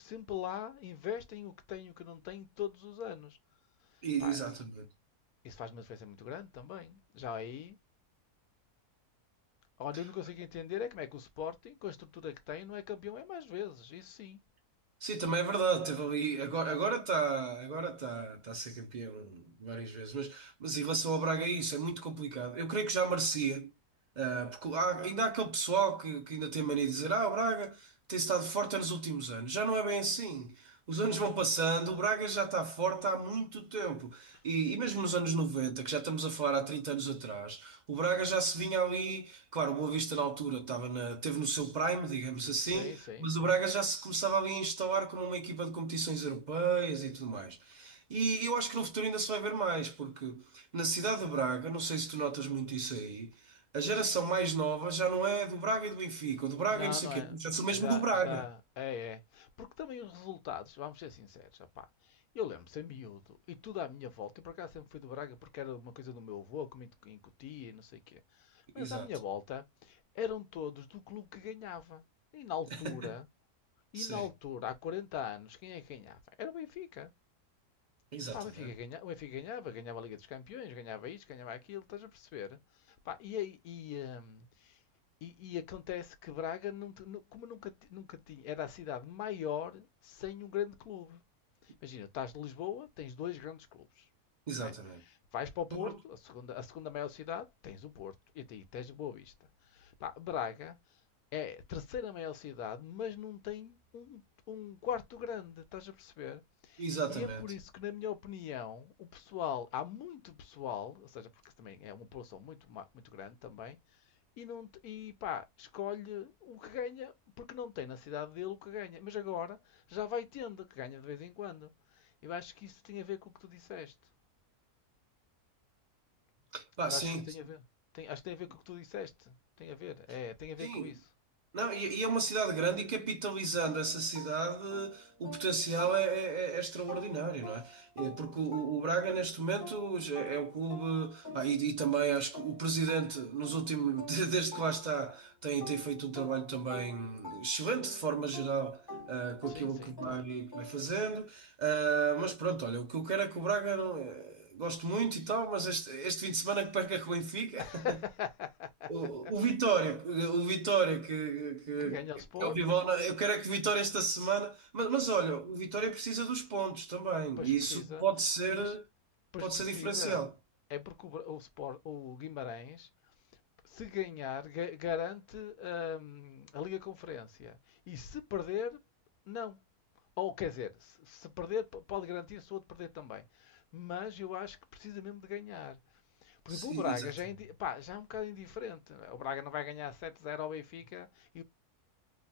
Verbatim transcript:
sempre lá, investem o que têm e o que não têm todos os anos. E, Pá, exatamente. Isso faz uma diferença muito grande também. Já aí... Olha, eu não consigo entender é como é que o Sporting, com a estrutura que tem, não é campeão é mais vezes. Isso sim. Sim, também é verdade. Teve ali, agora agora está agora tá, tá a ser campeão várias vezes. Mas, mas em relação ao Braga, é isso, é muito complicado. Eu creio que já merecia. ah, porque há- ainda há aquele pessoal que, que ainda tem mania de dizer: Ah, o Braga tem estado forte nos últimos anos. Já não é bem assim. Os anos vão passando, o Braga já está forte há muito tempo. E, e mesmo nos anos noventa, que já estamos a falar há trinta anos atrás, o Braga já se vinha ali. Claro, o Boa Vista na altura estava na, teve no seu prime, digamos assim, Sim, sim. mas o Braga já se começava ali a instalar como uma equipa de competições europeias e tudo mais. E eu acho que no futuro ainda se vai ver mais, porque na cidade de Braga, não sei se tu notas muito isso aí, a geração mais nova já não é do Braga e do Benfica, ou do Braga e não Não, sei o não quê, é. já são mesmo do Já, Braga. já. É, é. Porque também os resultados, vamos ser sinceros, opá. Eu lembro de ser miúdo e tudo à minha volta. Eu por acaso sempre fui de Braga porque era uma coisa do meu avô que me incutia e não sei o quê. Mas à minha Exato. volta eram todos do clube que ganhava. E na altura, e na Sim, altura, há quarenta anos, quem é que ganhava? Era o Benfica. Pá, o Benfica exatamente. ganhava, o Benfica ganhava, ganhava a Liga dos Campeões, ganhava isto, ganhava aquilo, estás a perceber? Pá, e, aí- e, hum, e, e acontece que Braga, não te- nu- como nunca, ti- nunca tinha, era a cidade maior sem um grande clube. Imagina, estás de Lisboa, tens dois grandes clubes. Não é? Exatamente. Vais para o Porto, a segunda, a segunda maior cidade, tens o Porto. E aí tens Boa Vista. Pá, Braga é a terceira maior cidade, mas não tem um, um quarto grande, estás a perceber? E é por Exatamente. isso que, na minha opinião, o pessoal, há muito pessoal, ou seja, porque também é uma população muito, ma- muito grande também, e, não, te- e pá, escolhe o que ganha, porque não tem na cidade dele o que ganha. Mas agora já vai tendo, que ganha de vez em quando. Eu acho que isso tem a ver com o que tu disseste. Pá, Eu acho que isso sim, tem a ver. Tem, acho que tem a ver com o que tu disseste. Tem a ver. É, tem a ver com sim. isso. Não, e, e é uma cidade grande e capitalizando essa cidade, o potencial é, é- é extraordinário, não é? É porque o, o Braga neste momento já é o clube, ah, e, e também acho que o presidente nos últimos, desde que lá está, tem, tem feito um trabalho também excelente de forma geral, ah, com Sim, aquilo que sim. vai, que vai fazendo. Ah, mas pronto, olha, o que eu quero é que o Braga não, eh, gosto muito e tal, mas este, este fim de semana que perca com o Benfica. O, o Vitória, o Vitória que, Que que- ganha o que é o Sporting. rival, eu quero é que o Vitória esta semana, mas, mas olha, o Vitória precisa dos pontos também, Pois e isso precisa. pode ser, Mas pois pode ser precisa. diferencial. É porque o, Bra- o, Sport, o Guimarães, se ganhar, ga- garante hum, a Liga Conferência. E se perder, não. Ou quer dizer, se, se perder, p- pode garantir se o outro perder também. Mas eu acho que precisa mesmo de ganhar. Por exemplo, o Sim, Braga já é, exatamente. indi- pá, já é um bocado indiferente. O Braga não vai ganhar sete zero ao Benfica e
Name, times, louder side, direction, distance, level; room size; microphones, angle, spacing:
voice 1, 0.0-3.4 4.2-4.4 5.4-7.8 9.8-14.4 42.6-43.5 56.7-57.4 57.7-61.5 61.8-72.0 72.3-73.3 73.9-77.1 78.3-82.6 82.9-84.8 85.2-91.2 91.8-94.0 94.6-94.7 95.0-99.3 99.7-100.8 101.3-104.2 104.5-111.3 111.6-113.8 114.4-121.7 122.0-123.9 126.9-127.6 127.9-131.0 149.5-150.2 157.6-158.9 159.2-159.3 161.8-162.9 167.4-168.0 168.6-168.8 169.3-170.2 170.7-172.9 173.6-178.8 179.3-179.6 180.2-185.8 186.2-191.4, left 9 dB, 75° left, 1.1 m, -41 dB
voice 2, 4.0-4.9 15.0-23.7 24.2-53.3 53.7-58.4 68.8-69.1 72.8-73.0 73.9-74.3 78.1-78.7 94.5-95.0 95.7-95.9 106.8-107.4 126.5-127.2 130.6-130.9 131.5-148.8 149.1-157.6 158.9-162.0 162.4-168.8 169.4-170.3 186.5-187.1, right 5 dB, 55° right, 0.4 m, -33 dB
sound 1, 133.6-136.5 136.9-145.2 145.6-151.0, left 1 dB, 30° left, 0.4 m, -48 dB
2.9 x 2.3 x 3.9 m
omnidirectional pair, 1.6 m